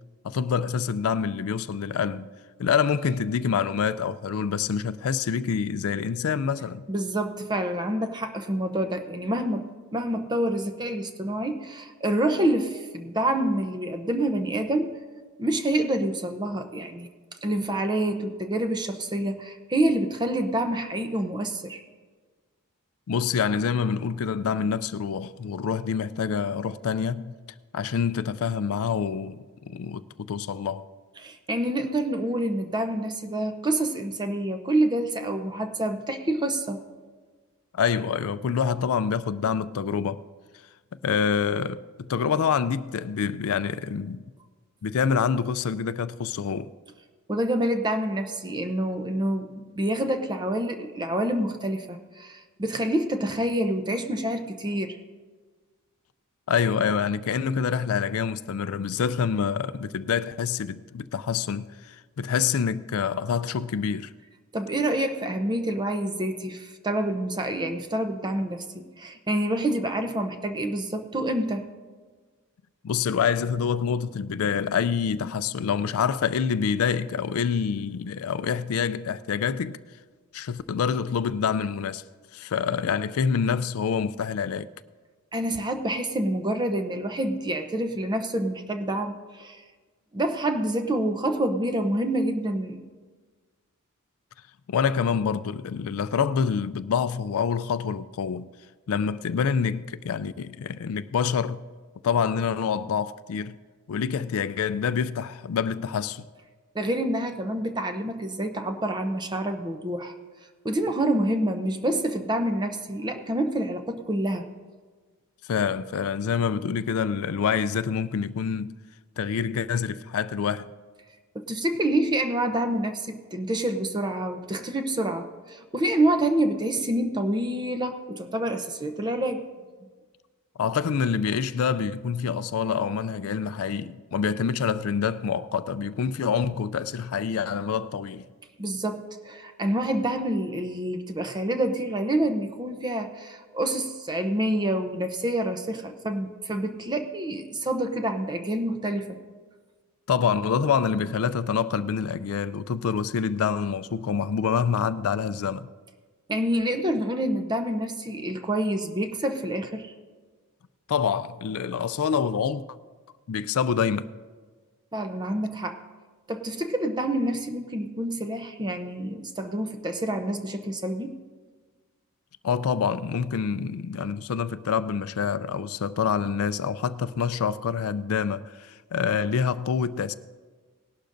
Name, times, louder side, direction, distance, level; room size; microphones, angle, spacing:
voice 1, 0.2-2.3 2.6-6.8 23.1-27.3 27.7-30.9 37.7-40.2 41.0-44.2 44.8-46.7 56.5-64.1 72.8-79.8 80.3-82.0 82.3-84.7 94.7-98.5 98.9-101.6 102.0-103.6 103.9-106.2 115.5-118.7 119.2-120.7 130.6-138.2 150.1-155.7 160.9-162.7 163.3-164.1 172.4-180.1, left 7 dB, 70° left, 0.4 m, -26 dB
voice 2, 6.9-15.0 15.4-17.1 17.4-21.8 31.2-36.8 47.3-55.0 64.5-71.7 85.3-89.6 90.1-92.8 106.7-110.1 110.6-114.4 121.3-129.4 138.6-149.2 156.3-159.9 164.9-165.8 166.3-171.2, right 1 dB, 20° right, 0.7 m, -27 dB
19.0 x 11.5 x 2.6 m
head